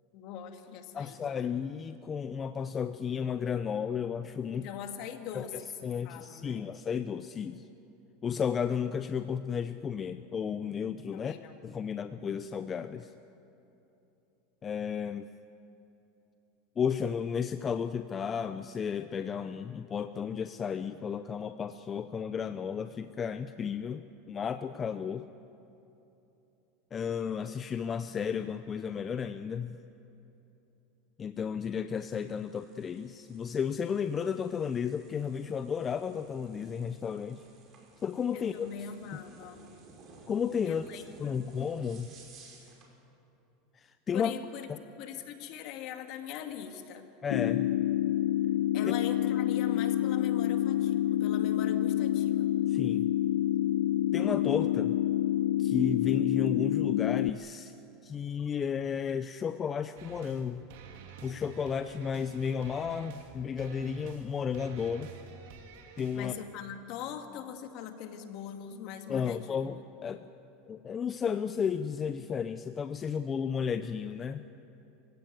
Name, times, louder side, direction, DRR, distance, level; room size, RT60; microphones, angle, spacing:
voice 1, 0.1-1.4 4.5-5.7 6.0-6.6 11.1-11.6 38.3-39.7 40.6-41.5 44.1-44.7 45.0-47.0 48.7-52.5 66.1-69.4, left 8 dB, 55° left, 5 dB, 2.3 m, -42 dB
voice 2, 0.9-4.7 5.3-7.7 8.2-11.4 11.6-13.1 14.6-15.3 16.8-25.3 26.9-29.8 31.2-37.4 38.0-38.7 40.3-40.8 41.2-42.2 43.7-44.3 44.7-44.8 47.2-47.7 48.9-49.0 52.7-53.1 54.1-54.9 55.6-57.7 58.0-60.7 61.2-65.1 66.0-66.3 69.1-70.2 70.7-74.4, left 7 dB, 25° left, 10 dB, 0.7 m, -33 dB
sound 1, 31.9-42.9, right 3 dB, 40° right, 5.5 m, -57 dB
sound 2, 47.3-57.3, left 12 dB, 80° left, 0.4 m, -28 dB
sound 3, 60.0-60.4 60.7-63.3 63.6-64.3 64.5-66.4, right 5 dB, 75° right, 2.8 m, -49 dB
25.0 x 16.5 x 9.5 m, 3.0 s
supercardioid pair, 120°, 0 cm